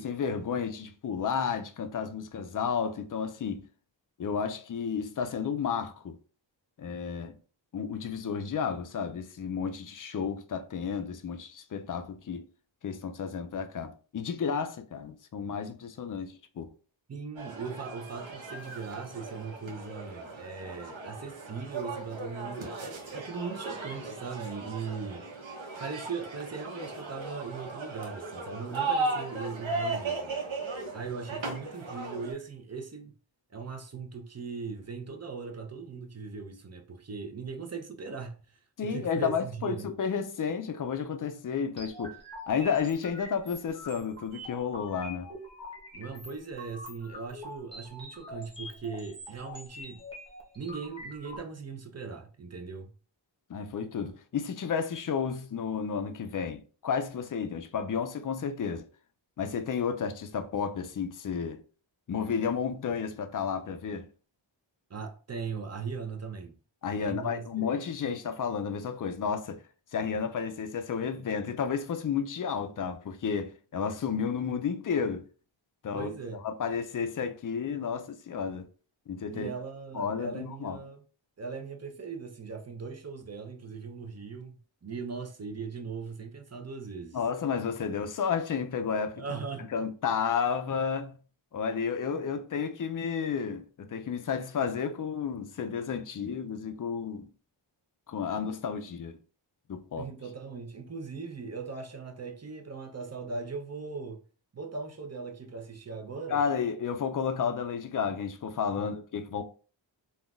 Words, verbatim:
sem vergonha de, de pular, de cantar as músicas alto. Então, assim, eu acho que isso está sendo um marco, é, um, um divisor de água, sabe? Esse monte de show que tá tendo, esse monte de espetáculo que, que eles estão trazendo pra cá. E de graça, cara. Isso é o mais impressionante, tipo. Sim, o, fa- o fato de ser de graça, isso é uma coisa é, acessível, assim, pra todo mundo. É tudo muito chocante, sabe? E parecia, parecia realmente que eu tava em outro lugar, assim, sabe? Não, não parecia mesmo. Aí eu achei que foi muito incrível. E assim, esse é um assunto que vem toda hora pra todo mundo que viveu isso, né? Porque ninguém consegue superar o que Sim, foi ainda esse mais que foi dia. super recente, acabou de acontecer. Então, tipo, ainda, a gente ainda tá processando tudo que rolou lá, né? Não, pois é, assim, eu acho, acho muito chocante, porque realmente ninguém, ninguém tá conseguindo superar, entendeu? Aí foi tudo. E se tivesse shows no, no ano que vem, quais que você iria? Tipo, a Beyoncé com certeza. Mas você tem outro artista pop, assim, que você moveria montanhas pra estar lá pra ver? Ah, tenho a Rihanna também. A Rihanna Rihanna, tem que mas um monte de ser. gente tá falando a mesma coisa. Nossa, se a Rihanna aparecesse, ia ser um evento. E talvez fosse mundial, tá? Porque ela sumiu no mundo inteiro. Então, Pois se ela é. aparecesse aqui, nossa senhora, E entretenimento ela, fora ela do é normal. minha, ela é minha preferida, assim, já fui em dois shows dela, inclusive um no Rio. E, nossa, iria de novo sem pensar duas vezes. Nossa, mas você deu sorte, hein? Pegou a época que ela Aham. cantava. Olha, eu, eu, eu tenho que me, eu tenho que me satisfazer com C Ds antigos e com, com a nostalgia do Sim, pop. totalmente. Inclusive, eu tô achando até que, pra matar a saudade, eu vou botar um show dela aqui pra assistir agora. Cara, eu vou colocar o da Lady Gaga. A gente ficou falando porque que vão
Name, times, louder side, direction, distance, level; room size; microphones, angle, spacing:
voice 1, 0.0-3.7 4.2-6.2 6.8-7.4 7.7-12.4 12.8-16.7 38.8-42.2 42.5-45.3 53.5-58.8 59.4-61.6 62.1-64.1 66.8-69.6 69.9-75.3 75.8-76.1 76.4-78.7 79.1-79.5 79.9-80.8 87.1-89.4 89.7-91.2 91.5-97.3 98.1-99.2 99.7-100.1 106.3-109.4, left 6 dB, 45° left, 0.5 m, -32 dB
voice 2, 17.1-25.3 25.8-30.3 30.9-33.1 33.5-39.9 45.9-50.0 50.5-52.9 64.9-66.5 66.9-67.6 75.9-76.4 79.3-81.0 81.4-87.2 89.2-89.7 100.0-104.2 104.5-106.4 108.8-108.9, right 5 dB, 35° right, 0.6 m, -39 dB
sound 1, 17.4-32.3, right 3 dB, 85° right, 0.9 m, -37 dB
sound 2, 41.8-51.4, left 1 dB, 10° left, 0.9 m, -45 dB
3.7 x 2.3 x 2.4 m
wide cardioid pair, 60°, 46 cm